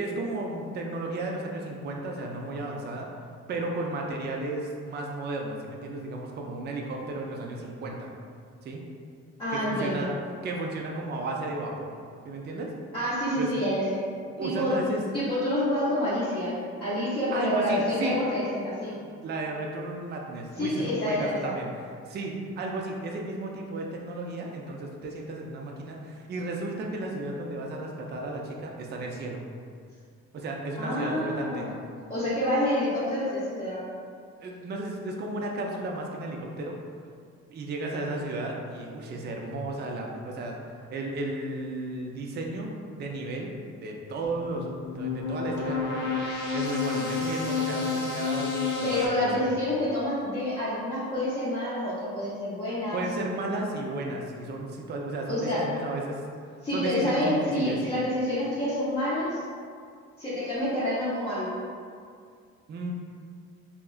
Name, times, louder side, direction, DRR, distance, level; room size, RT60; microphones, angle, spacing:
voice 1, 0.0-3.1 3.5-8.1 8.6-8.8 9.5-11.9 12.2-12.7 13.4-13.5 14.4-15.0 17.3-18.2 18.9-21.7 22.1-29.4 30.3-31.7 34.4-36.8 37.5-40.5 40.9-43.5 43.8-44.7 44.9-46.1 46.5-49.5 52.9-56.2 56.7-57.8 62.7-62.9, right 2 dB, 35° right, 0 dB, 0.4 m, -34 dB
voice 2, 9.4-10.0 12.9-14.0 14.4-19.0 20.6-21.4 30.8-31.7 32.1-33.8 48.8-53.0 55.3-55.6 56.6-59.4 60.2-61.5, left 1 dB, 20° left, -10 dB, 0.6 m, -28 dB
sound 1, 44.2-49.1, left 5 dB, 65° left, 0.6 m, -30 dB
2.8 x 2.4 x 2.4 m, 2.2 s
cardioid pair, 90°, 30 cm